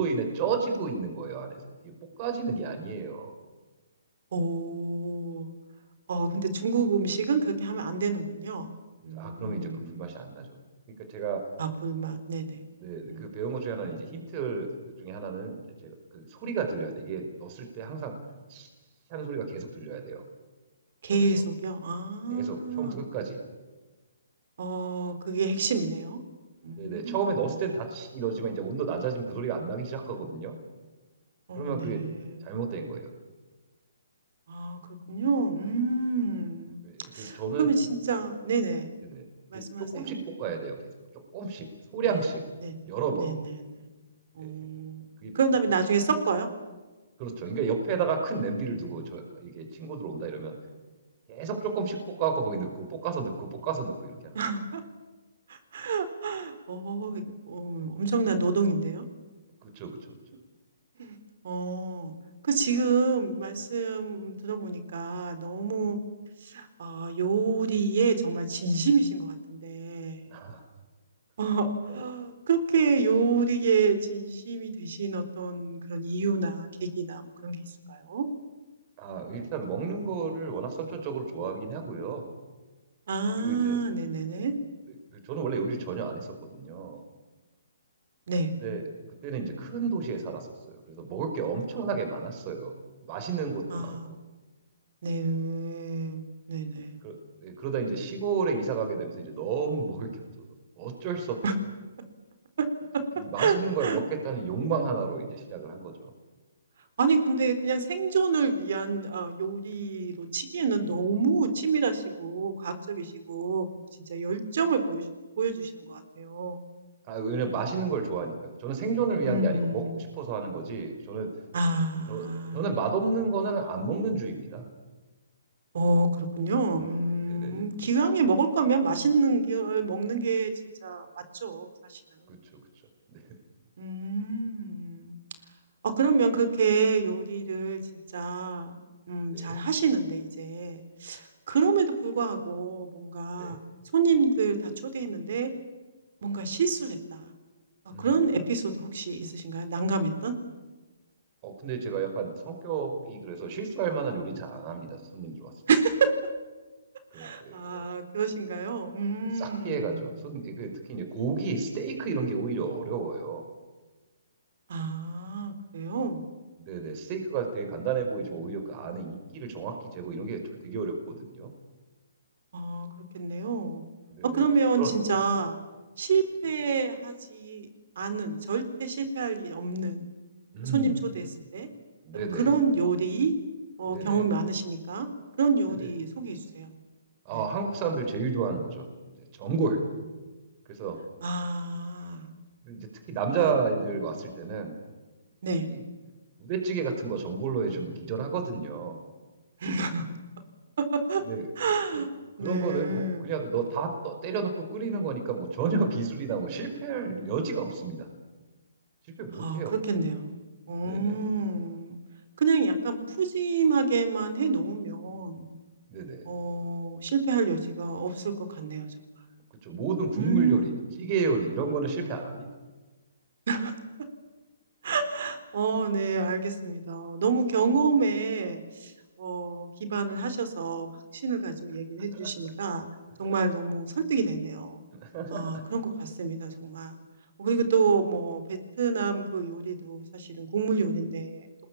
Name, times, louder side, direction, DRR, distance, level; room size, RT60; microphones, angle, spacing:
voice 1, 0.0-3.3 9.1-10.5 11.1-11.4 12.8-14.7 15.0-18.1 18.5-18.7 19.1-20.2 21.1-21.3 22.3-23.4 26.7-30.6 31.6-32.0 32.4-33.1 36.8-37.7 39.1-39.2 39.5-39.7 39.9-40.9 41.3-41.7 41.9-42.4 42.9-43.3 44.4-44.5 45.2-45.4 47.2-50.5 51.3-54.4 59.6-60.0 70.3-70.6 71.9-72.0 79.0-82.3 83.4-83.8 85.1-87.0 88.6-88.8 89.2-92.7 93.0-94.0 97.0-100.1 100.8-101.4 103.2-106.1 117.1-121.3 122.1-122.3 122.5-124.7 127.3-127.6 132.3-132.4 133.1-133.2 139.3-139.6 143.4-143.6 147.9-148.2 151.4-155.5 157.1-157.5 159.3-163.4 166.6-171.5 174.1-174.4 174.8-175.0 180.5-181.0 182.0-182.5 183.9-184.2 185.8-185.9 187.3-188.8 189.2-189.8 190.7-191.0 192.7-194.7 195.5-195.8 196.4-199.0 201.2-201.4 201.9-202.0 202.4-208.1 209.2-209.7 210.8-211.2 215.9-216.3 219.6-222.5 232.1-232.3 235.0-235.6, right 5 dB, 30° right, 5 dB, 5.2 m, -31 dB
voice 2, 4.3-5.5 6.1-8.7 9.0-10.1 11.6-12.6 13.1-13.3 21.0-23.0 24.6-26.2 26.6-27.3 31.5-32.5 34.5-34.8 35.1-36.8 37.1-38.9 39.5-40.0 42.6-42.8 43.2-43.9 44.4-45.0 45.3-46.5 54.3-54.8 55.5-59.1 61.0-61.2 61.4-62.1 62.4-66.0 66.4-70.2 71.4-77.6 77.9-78.3 83.1-84.5 88.3-88.5 93.7-94.1 95.0-97.0 101.4-101.5 102.6-102.7 102.9-103.0 103.4-104.0 107.0-113.7 114.1-115.0 115.4-116.6 119.2-119.9 121.5-122.6 125.7-130.5 130.8-131.1 131.4-132.0 132.2-132.3 133.8-135.2 135.8-137.8 138.1-138.7 139.1-143.6 143.9-145.5 146.2-147.3 148.0-150.3 155.7-156.1 157.1-160.0 164.7-166.3 172.5-172.9 173.1-173.8 174.2-175.6 176.0-177.7 178.0-180.1 180.7-181.3 181.5-181.7 182.1-183.3 183.8-185.1 185.4-186.7 187.3-187.4 191.2-192.3 193.4-193.5 195.4-195.7 199.6-200.0 200.8-201.2 201.6-202.1 202.4-203.3 209.3-210.4 210.7-212.0 212.4-215.5 216.2-218.9 220.1-220.7 223.5-223.7 224.8-228.9 229.2-230.9 231.1-232.9 233.2-234.8 235.3-237.0 237.4-241.5, right 4 dB, 60° right, 10 dB, 4.2 m, -28 dB
27.5 x 21.5 x 8.8 m, 1.2 s
hypercardioid pair, 155°, 0 cm